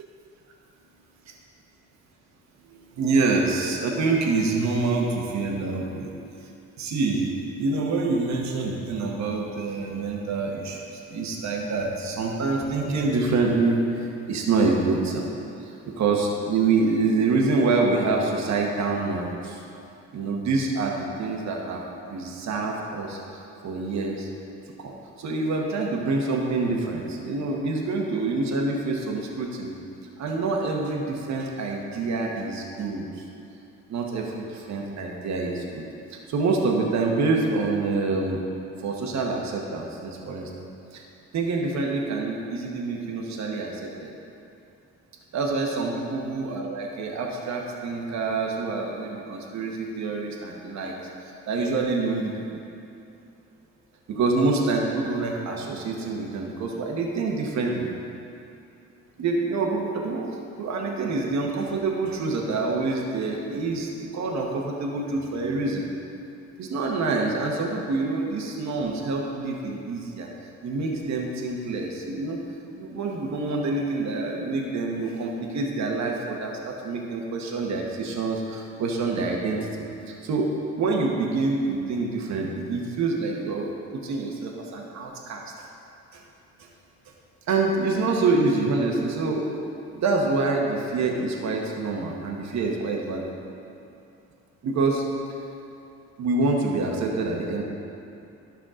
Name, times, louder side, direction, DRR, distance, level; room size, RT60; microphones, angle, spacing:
voice 1, 2.6-6.1 6.8-15.3 15.6-19.6 20.1-21.8 22.1-24.3 24.8-29.8 30.2-33.2 33.9-35.8 36.1-38.4 38.8-40.5 40.9-41.0 41.3-44.1 45.3-51.0 51.5-52.4 54.1-57.9 59.2-65.9 66.6-70.3 70.6-72.4 72.8-80.5 80.8-85.5 86.1-86.2 86.6-86.7 87.5-89.5 89.9-93.3 94.6-95.0 96.2-97.6, right 3 dB, 65° right, 0 dB, 1.2 m, -26 dB
12.0 x 5.8 x 3.8 m, 2.7 s
cardioid pair, 90°, 30 cm